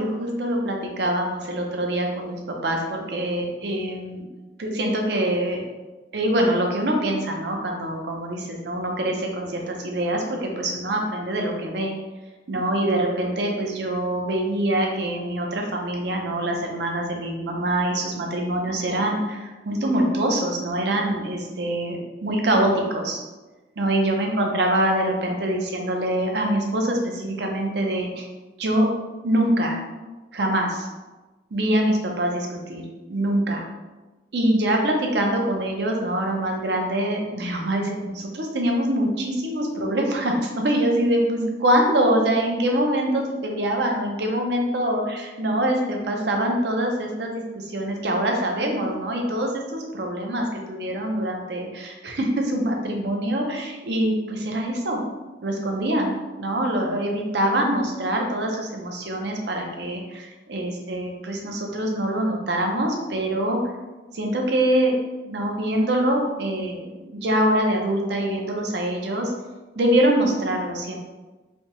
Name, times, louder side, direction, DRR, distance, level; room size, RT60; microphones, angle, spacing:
voice 1, 0.0-4.2 4.6-5.6 6.1-11.9 12.5-23.2 23.8-28.3 28.6-28.9 29.2-29.8 30.3-30.9 31.5-32.8 33.1-33.6 34.3-55.0 55.4-56.1 56.4-63.7 64.1-64.9 65.2-69.3 69.8-71.0, right 1 dB, 60° right, 1 dB, 0.6 m, -24 dB
3.2 x 2.7 x 3.0 m, 1.2 s
head